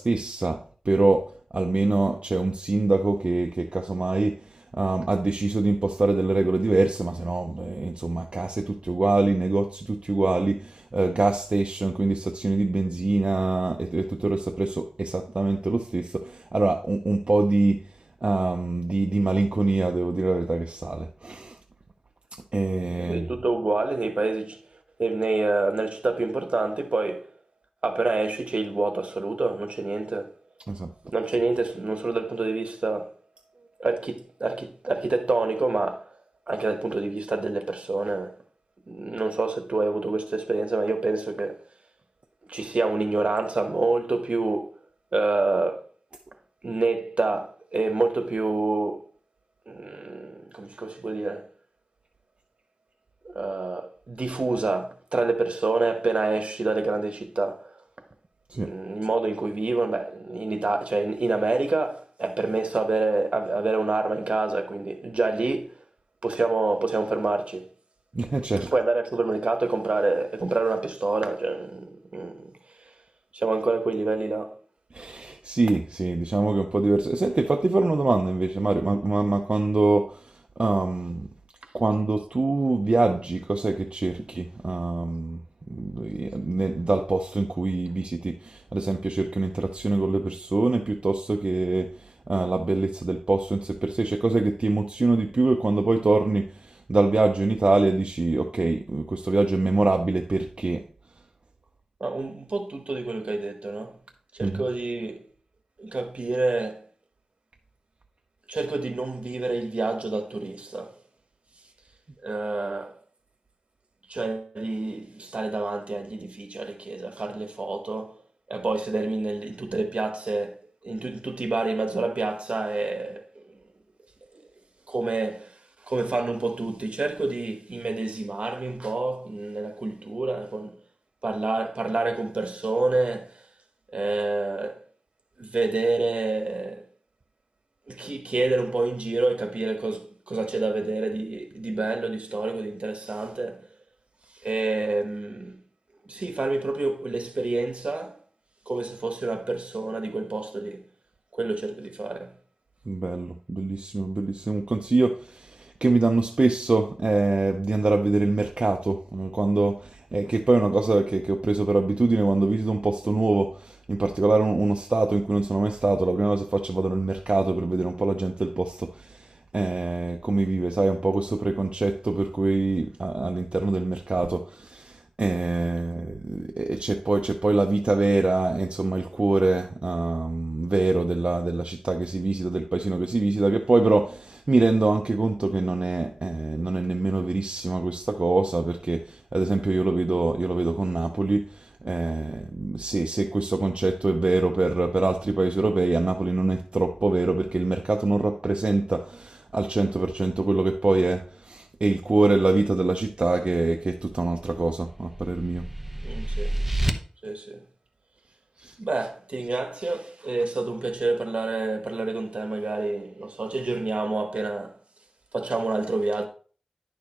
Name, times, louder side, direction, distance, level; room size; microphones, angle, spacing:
voice 1, 0.0-17.8 18.2-21.6 22.5-23.3 30.7-30.9 58.5-58.7 68.1-68.7 74.9-80.2 80.6-81.3 81.7-85.4 85.7-100.9 104.4-104.6 152.9-205.7 208.6-208.7, right 3 dB, 65° right, 0.6 m, -24 dB
voice 2, 23.0-27.3 27.8-30.3 31.1-33.1 33.8-36.2 36.5-38.4 38.9-41.6 42.5-44.8 45.1-45.9 46.6-49.1 49.7-51.5 53.2-57.8 58.6-65.8 66.2-67.7 68.6-72.9 73.3-74.6 102.0-104.0 104.3-105.3 105.8-106.8 108.5-111.0 112.2-113.0 114.1-118.1 118.5-123.5 124.3-124.5 124.9-130.8 131.2-133.4 133.9-134.8 135.4-136.9 137.9-143.7 144.3-145.6 146.0-148.2 148.7-150.8 151.3-152.3 206.0-206.5 207.2-207.6 208.8-214.8 215.3-216.3, right 3 dB, 80° right, 1.1 m, -27 dB
sound 1, 204.1-206.9, right 1 dB, 10° right, 0.9 m, -29 dB
10.5 x 6.5 x 3.0 m
wide cardioid pair, 65°, 2 cm